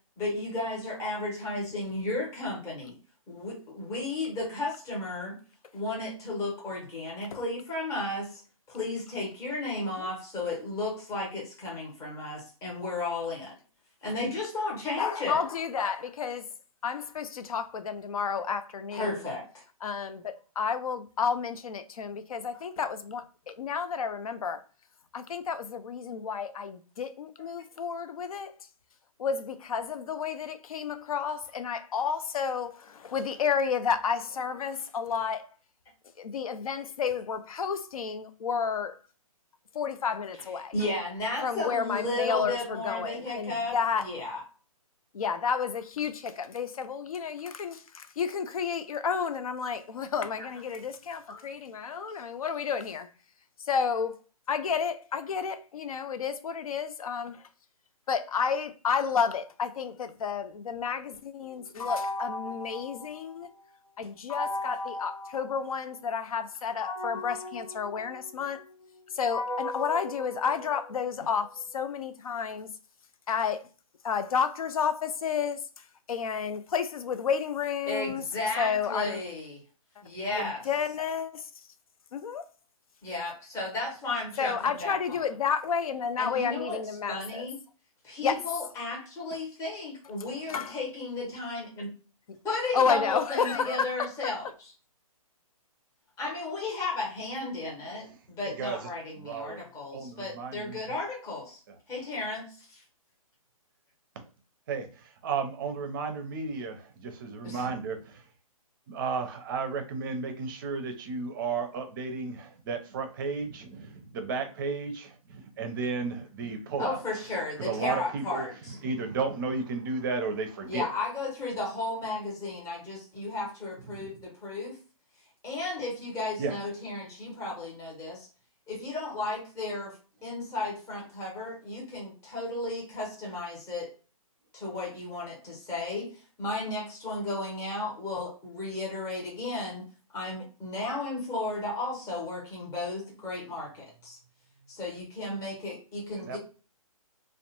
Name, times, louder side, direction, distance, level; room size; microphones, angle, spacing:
voice 1, 0.2-2.9 3.3-5.4 5.7-8.4 8.7-13.6 14.0-15.4 18.9-19.6 40.7-44.4 51.3-51.4 77.9-79.6 80.0-80.7 83.0-85.0 86.2-86.8 87.1-87.6 88.0-91.9 92.4-94.7 96.2-101.6 101.9-102.8 107.4-107.6 116.8-118.8 120.7-124.7 125.4-128.3 128.7-129.9 130.2-133.9 134.5-136.1 136.4-139.8 140.1-144.2 144.7-146.4, left 2 dB, 15° left, 0.7 m, -34 dB
voice 2, 9.8-10.1 15.0-16.5 16.8-19.2 19.8-24.6 25.1-28.5 29.2-35.5 36.2-39.0 39.7-40.7 41.4-44.1 45.1-53.1 53.6-54.2 54.5-57.5 58.1-63.5 64.0-68.6 69.1-72.7 73.3-73.7 74.0-75.6 76.1-78.2 78.6-79.2 80.3-81.5 82.1-82.4 84.4-87.5 88.2-88.4 90.5-90.8 92.7-94.3, left 6 dB, 70° left, 0.4 m, -31 dB
sound 1, 61.8-63.6 64.3-66.1 66.8-71.1, left 2 dB, 90° left, 1.1 m, -37 dB
voice 3, 98.4-98.9 99.1-99.6 99.9-100.8 101.7-101.8 104.7-108.3 108.9-117.0 117.6-120.9 123.9-124.1 126.4-126.6 146.2-146.4, right 4 dB, 35° right, 0.5 m, -33 dB
2.4 x 2.1 x 2.8 m
figure-of-eight pair, 135°, 19 cm